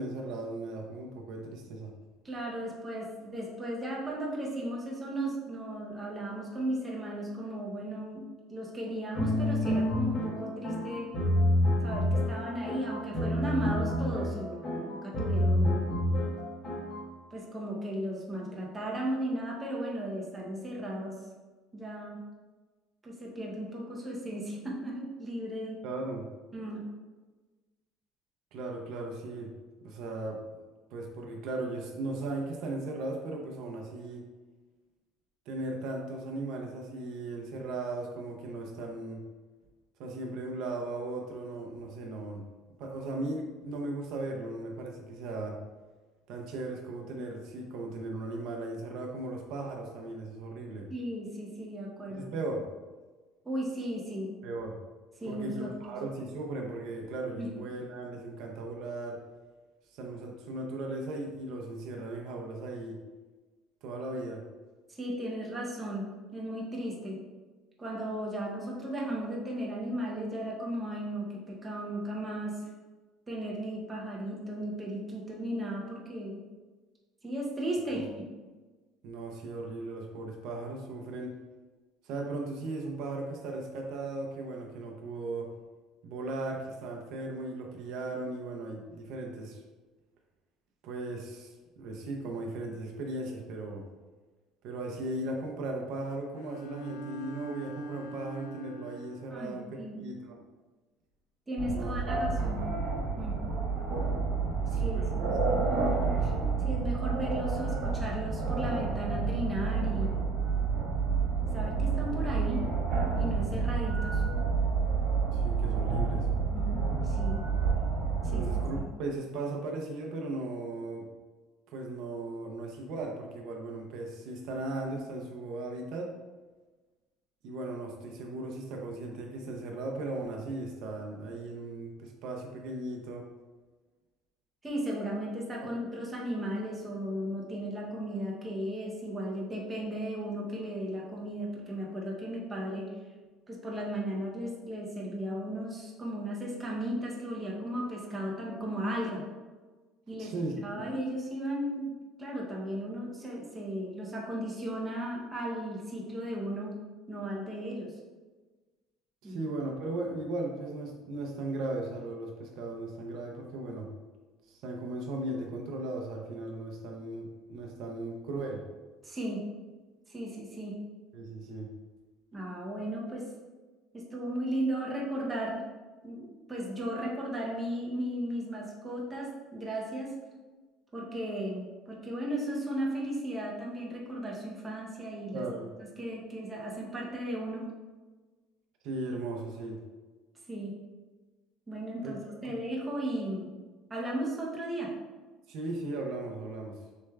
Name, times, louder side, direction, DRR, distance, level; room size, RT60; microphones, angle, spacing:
voice 1, 0.0-1.9 25.8-26.3 28.5-29.5 29.8-30.4 30.9-34.2 35.5-39.2 40.0-42.4 42.8-45.6 46.3-50.9 52.1-52.6 54.4-54.8 55.2-59.2 59.9-63.0 63.8-64.4 78.0-78.1 79.0-81.3 82.0-85.5 86.0-89.6 90.8-93.8 94.6-100.4 101.6-101.9 102.4-102.5 103.0-103.1 104.6-105.8 115.3-116.3 118.3-121.1 121.7-126.1 127.4-133.3 150.2-150.8 159.2-163.9 164.5-168.6 171.1-171.7 185.3-185.8 188.8-189.8 192.0-192.1 192.4-192.5 195.5-196.8, right 2 dB, 55° right, 1 dB, 0.6 m, -37 dB
voice 2, 2.2-8.2 8.5-11.1 11.8-15.9 17.3-21.1 21.7-22.2 23.0-25.8 26.5-26.8 50.9-52.3 53.4-54.3 55.2-56.0 57.4-57.5 64.9-67.2 67.8-72.6 73.3-76.4 77.2-78.3 99.3-100.0 101.5-102.6 103.2-103.4 104.8-105.3 106.2-106.3 106.6-110.2 111.5-112.6 113.2-114.2 116.5-116.8 117.0-117.4 118.2-118.5 134.6-142.9 143.5-149.2 150.1-150.3 150.6-151.9 152.2-156.8 157.1-157.9 159.2-159.4 169.0-169.4 170.1-170.8 172.3-173.3 173.9-175.6 176.0-180.2 180.9-185.4 185.8-187.7 190.5-190.7 191.7-193.5 193.9-194.9, right 1 dB, 10° right, -3 dB, 0.8 m, -35 dB
sound 1, 9.1-17.1, left 1 dB, 30° left, 1.2 m, -28 dB
Bowed string instrument, 96.3-99.5, right 2 dB, 80° left, 0.5 m, -43 dB
sound 2, 101.6-118.8, right 4 dB, 90° right, 1.2 m, -29 dB
6.5 x 3.3 x 2.3 m, 1.3 s
cardioid pair, 170°, 0 cm